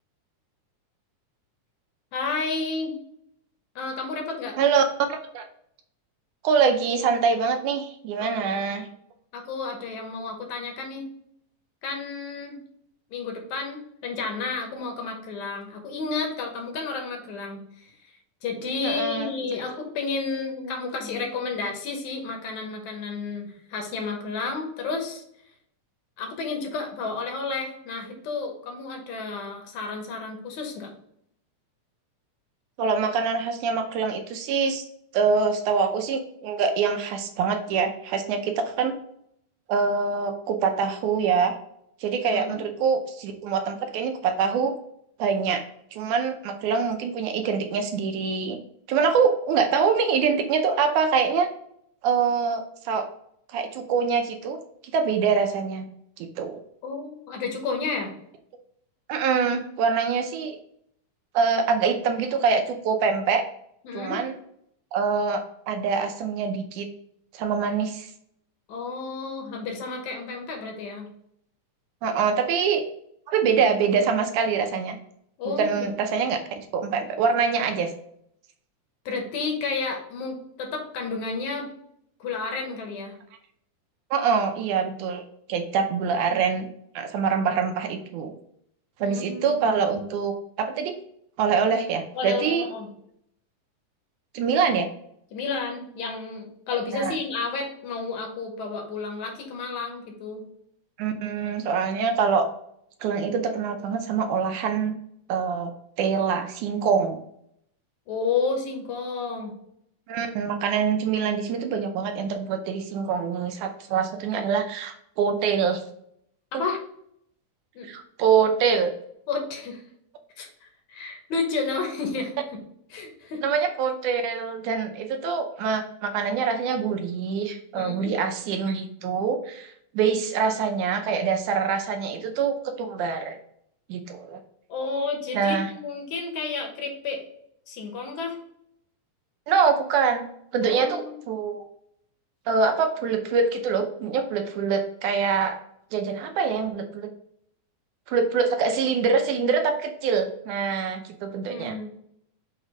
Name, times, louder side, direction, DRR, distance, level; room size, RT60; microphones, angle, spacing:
voice 1, 2.1-3.0 3.8-4.6 8.2-8.4 8.7-8.9 9.3-11.1 11.8-12.6 13.1-17.9 18.4-25.2 26.2-30.9 42.2-42.6 56.8-58.1 63.8-64.2 68.7-71.1 75.4-75.9 79.1-81.7 82.2-83.2 89.0-89.8 92.2-92.9 95.3-100.4 108.1-109.5 116.5-116.8 117.8-117.9 119.3-119.8 120.4-122.4 122.9-123.4 127.7-128.2 134.7-137.2 137.7-138.4 140.6-141.2 151.5-151.9, left 4 dB, 70° left, 3 dB, 2.3 m, -31 dB
voice 2, 4.6-5.5 6.4-8.8 18.8-19.3 32.8-34.8 35.1-38.9 39.7-41.5 42.0-44.7 45.2-45.6 45.9-48.6 48.9-51.5 52.0-53.1 53.5-54.6 54.9-55.9 56.2-56.6 59.1-60.6 61.3-63.5 63.9-64.3 64.9-66.9 67.3-68.1 72.0-72.8 73.3-75.0 75.5-77.9 84.1-85.2 85.5-86.7 87.0-88.4 89.0-90.9 91.4-92.7 94.3-94.9 96.9-97.2 101.0-102.5 103.0-104.9 105.3-105.7 106.0-107.2 110.1-115.8 117.8-118.9 123.4-133.4 133.9-134.4 135.3-135.7 139.5-140.2 140.5-141.6 142.5-145.6 145.9-147.1 148.1-151.8, right 5 dB, 80° right, 6 dB, 2.1 m, -24 dB
6.4 x 3.3 x 4.8 m, 0.71 s
omnidirectional pair, 3.6 m